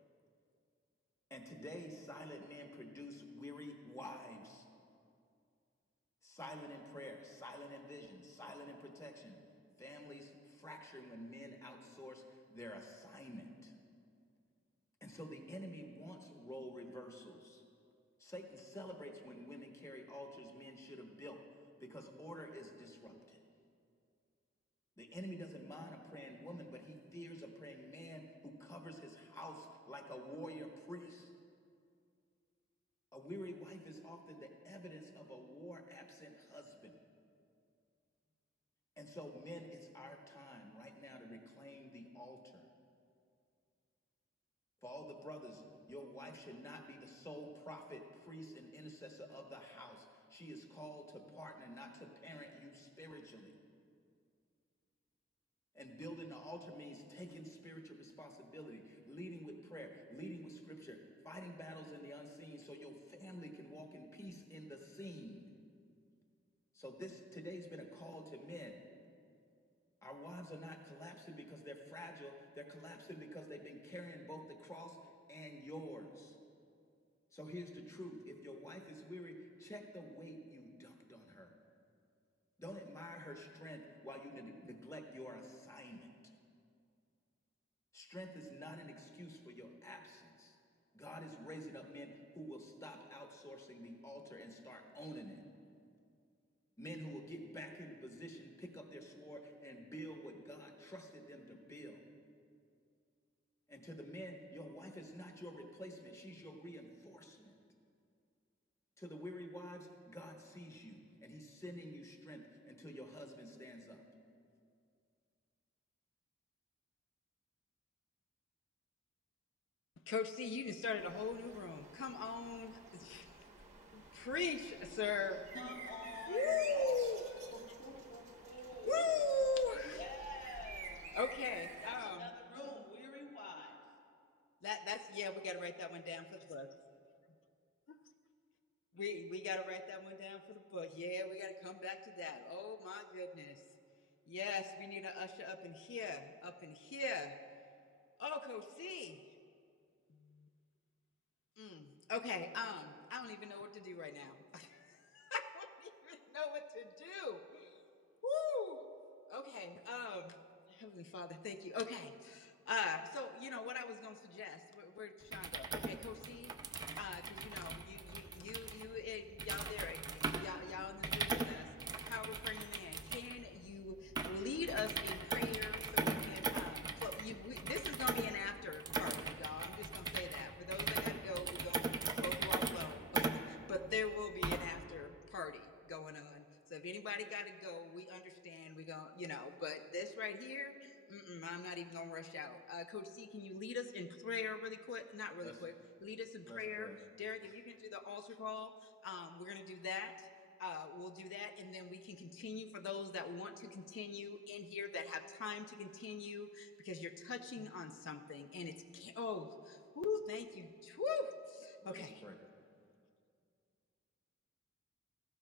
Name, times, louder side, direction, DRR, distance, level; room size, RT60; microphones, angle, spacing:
voice 1, 1.3-4.7 6.2-9.4 9.8-13.7 15.0-17.6 18.2-21.4 21.8-23.4 25.0-31.3 33.1-37.0 39.0-42.7 44.8-53.5 55.7-65.5 66.7-68.8 70.0-76.4 77.3-81.5 82.6-86.3 87.9-90.6 90.9-95.4 96.8-102.1 103.7-107.6 109.0-114.0 195.4-195.7 196.4-197.0 197.4-197.6 211.8-212.4, equal, 15° left, 2 dB, 1.0 m, -50 dB
voice 2, 120.1-123.3 123.9-125.4 126.3-127.2 128.8-130.0 131.1-132.3 134.6-136.7 138.9-143.6 144.3-147.3 148.2-149.2 150.1-150.5 151.6-157.8 158.2-158.8 159.3-160.4 160.7-166.5 167.0-171.7 172.0-181.9 182.2-186.4 186.7-195.7 196.0-196.9 197.2-198.7 199.0-200.3 200.6-212.2, left 4 dB, 75° left, 7 dB, 0.5 m, -42 dB
sound 1, 121.0-132.0, right 4 dB, 40° right, 1.0 m, -52 dB
voice 3, 125.5-128.9 129.7-131.0 131.8-133.8, left 1 dB, 45° left, 1 dB, 1.2 m, -48 dB
sound 2, 165.2-184.8, right 3 dB, 20° right, 0.4 m, -40 dB
17.0 x 15.0 x 2.2 m, 2.3 s
head